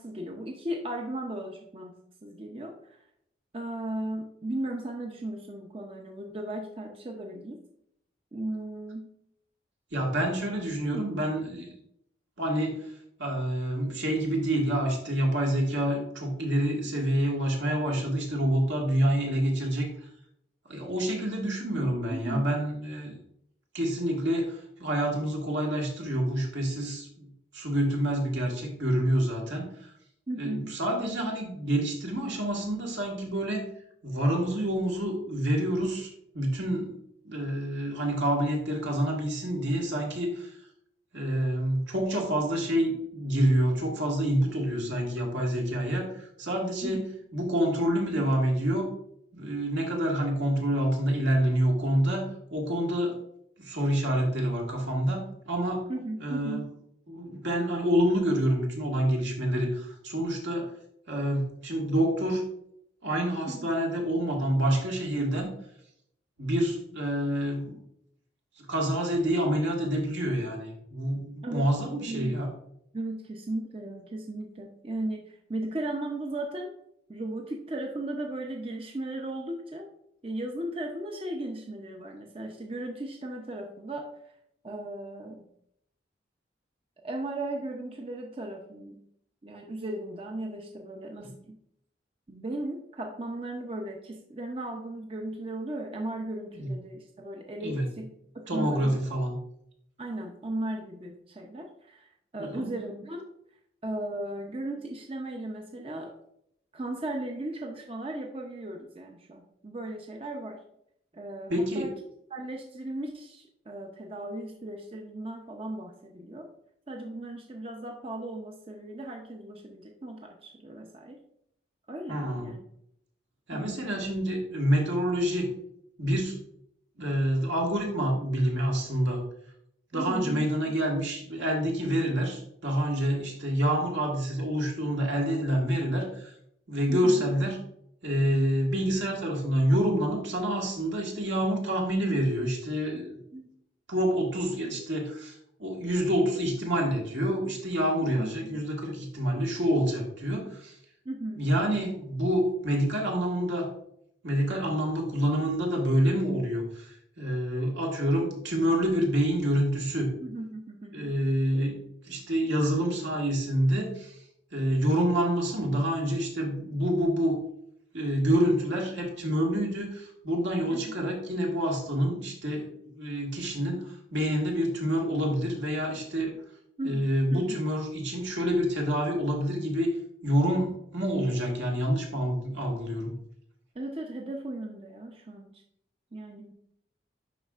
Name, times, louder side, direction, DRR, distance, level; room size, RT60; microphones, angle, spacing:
voice 1, 0.0-2.0 2.2-3.1 3.5-7.6 8.3-9.1 10.9-11.1 22.1-22.4 30.3-30.7 46.8-47.0 55.9-56.7 63.5-63.7 71.4-71.7 72.1-72.4 72.9-76.8 77.1-79.9 80.2-84.3 84.6-85.5 87.0-89.0 89.4-91.6 92.3-98.1 98.3-99.0 100.0-103.3 103.8-106.1 106.7-110.6 111.1-111.9 112.3-116.5 116.9-121.2 121.9-122.6 123.5-123.7 129.9-130.7 136.9-137.2 143.3-143.5 148.0-148.6 151.0-151.5 160.2-161.1 170.7-170.9 176.8-177.6 183.7-185.6 186.1-186.5, right 1 dB, 30° right, 2 dB, 0.6 m, -36 dB
voice 2, 9.9-11.7 12.4-12.9 13.2-19.9 20.7-23.2 23.7-27.3 27.5-29.9 30.4-33.7 34.0-36.9 37.2-40.6 41.1-47.0 47.3-48.9 49.3-53.1 53.6-55.8 56.2-56.6 57.1-60.7 61.1-62.5 63.0-65.5 66.4-67.7 68.6-72.5 91.3-91.4 96.6-96.7 97.6-97.9 98.5-99.4 102.4-102.6 111.5-111.9 122.1-122.4 123.5-125.5 126.0-126.4 127.0-129.2 129.9-136.3 136.7-137.6 138.0-143.1 143.9-150.8 151.4-153.7 154.2-160.1 160.9-161.8 162.0-164.2 164.5-167.4 167.9-176.3 176.8-179.9 180.2-183.1, equal, 75° right, -1 dB, 1.8 m, -27 dB
11.0 x 4.2 x 2.4 m, 0.73 s
head